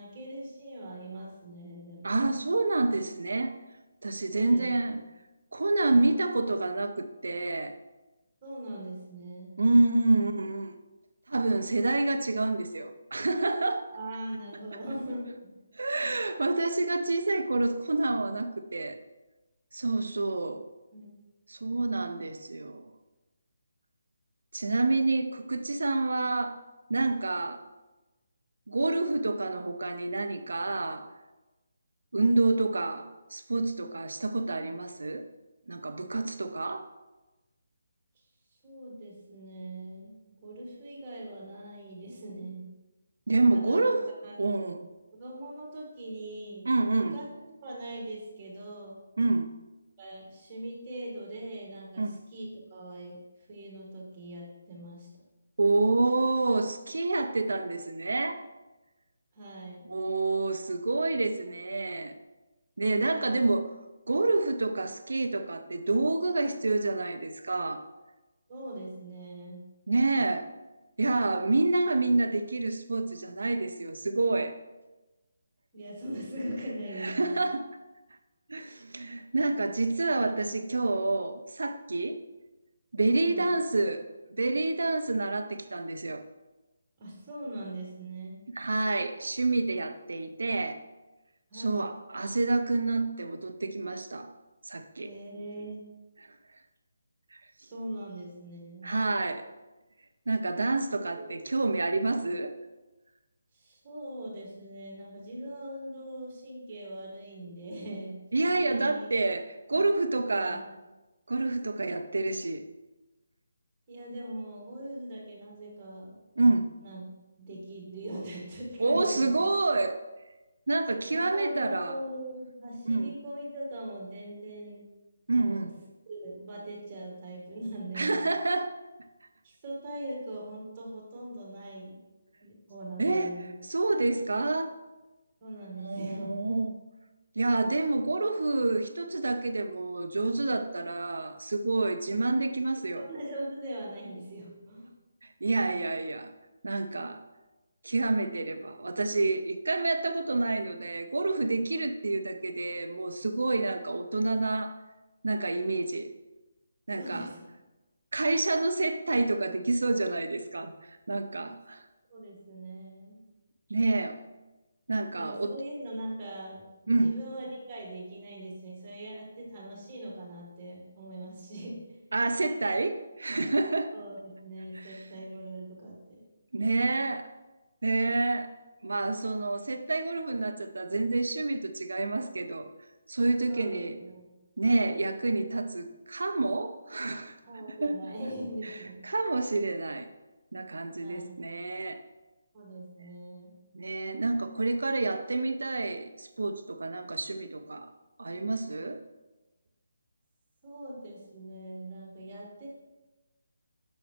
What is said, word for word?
泣けるシーンはありますね、でも。ああ、そうなんですね。私全はい。然コナン見たことがなくて、そうなんですね。うんうんうんうん。多分世代が違うんですよ。ああ、なるほど。私が小さい頃コナンはなくて、そうそう、うん、そうなんですよ。ちなみに、くくちさんは、なんか、ゴルフとかの他に何か、運動とか、スポーツとかしたことあります？なんか部活とか？そうですね。ゴルフ以外はないですね。でも、ただゴルフ、なんか、うん、子供の時に、うん、部活うん、はないですけど、うん、趣味程度で、なんかスうん。キーとかは冬の時やってました。おー、スキーやってたんですね。はい。おー、すごいですね。ね、なんかでそうです。も、ゴルフとかスキーとかって道具が必要じゃないですか。そうですね。ねえ。いや、みんながみんなできるスポーツじゃないですよ。すごい。いや、そんなすごくないですけど。なんか実は私今日、さっき、ベリーダンはい。ス、ベリーダンス習ってきたんですよ。あ、そうなんですね。はい。趣味でやっていて、そう、はい。汗だくになって踊ってきました。さっき。えー、そうなんですね。はい。なんかダンスとかって興味あります？そうですね。なんか自分は運動神経悪いんで、いやいや、だっそんなに、て、ゴルフとか、はい。ゴルフとかやってるし。いや、でも、ゴルフだけなぜか、うん。なんかできるようになったって感おー、すじです。ごい。なんか極意めた外ら、と走り込うん。みとかも全然、うんうもうすん。ぐバテちゃうタイプなんで、基礎体力は本当ほとんどない方なんで、え、そうですか？そうなんですよ。おー、いや、でもゴルフ一つだけでも上手だったら、すごい自慢できますよ。そんな上手ではないんですよ。いやいやいや、なんか、極めてれば。私、一回もやったことないので、ゴルフできるっていうだけでもうすごいなんか大人な、なんかイメージ。なんか、そうですか。会社の接待とかできそうじゃないですか。なんか、そうですね。ねえ、なんか、でもそういうお、のなんか自分うん。は理解できないんですね。それやって楽しいのかなって思いますし。あ、接待。そうですね。接待ゴルフとかって。ねえ、ねえ。まあ、その、接待ゴルフになっちゃったら全然趣味と違いますけど、そういう時そうですに、ね。ねえ、役に立つかもかもしれないんですね。かもしれないな感じですはい。ね。そうですね。ねえ、なんかこれからやってみたいスポーツとかなんか趣味とかあります？そうですね。なんかやって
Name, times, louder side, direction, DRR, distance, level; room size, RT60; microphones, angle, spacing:
voice 1, 0.0-2.2 4.3-4.7 8.4-9.6 13.9-15.5 20.9-21.1 38.6-42.7 43.5-43.9 44.2-44.3 45.2-47.2 47.6-49.0 50.0-53.2 53.5-55.1 59.3-59.8 63.1-63.4 68.5-69.6 75.7-77.4 83.1-83.5 87.0-88.4 91.5-91.9 95.0-95.8 97.6-98.9 101.2-101.3 103.5-108.2 108.4-109.1 109.7-109.8 110.1-110.6 113.9-116.1 116.8-117.0 117.4-119.4 121.0-124.8 125.3-125.7 126.1-128.3 129.4-132.0 132.4-133.5 135.4-136.3 142.9-144.9 156.9-157.4 162.1-163.2 165.2-172.0 173.9-176.2 183.5-184.3 187.4-189.0 191.0-191.5 192.5-193.5 200.6-202.7, right 1 dB, 15° right, -3 dB, 1.3 m, -41 dB
voice 2, 2.0-3.6 4.0-5.0 5.5-7.8 9.6-10.8 11.3-13.9 15.7-19.0 19.7-20.6 21.5-22.9 24.5-26.6 26.9-27.6 28.7-31.1 32.1-35.3 35.7-36.9 43.3-44.1 44.4-44.9 46.7-47.2 49.2-49.5 52.0-52.2 55.6-58.4 59.9-62.1 62.8-63.7 64.1-67.8 69.9-70.5 71.0-74.6 77.0-77.7 78.5-82.2 82.9-84.1 84.4-86.2 88.5-90.8 91.5-94.3 94.6-95.1 97.3-97.4 98.8-99.5 100.3-102.6 108.3-110.6 111.3-112.6 116.4-116.7 118.8-120.0 120.7-122.0 122.9-123.1 125.3-125.7 128.0-128.8 133.0-133.4 133.7-134.7 135.8-136.7 137.4-143.1 145.2-146.3 146.6-147.2 147.8-154.8 155.2-156.1 156.9-157.3 158.1-161.8 163.7-164.2 164.9-165.5 166.9-167.2 172.1-173.9 174.7-175.0 176.5-177.3 177.8-178.5 178.8-182.7 183.1-184.0 184.6-187.4 187.8-188.0 189.0-190.1 190.5-192.0 193.7-197.9 198.2-199.0, right 2 dB, 85° right, 8 dB, 0.4 m, -28 dB
6.1 x 4.8 x 3.4 m, 1.1 s
hypercardioid pair, 180°, 0 cm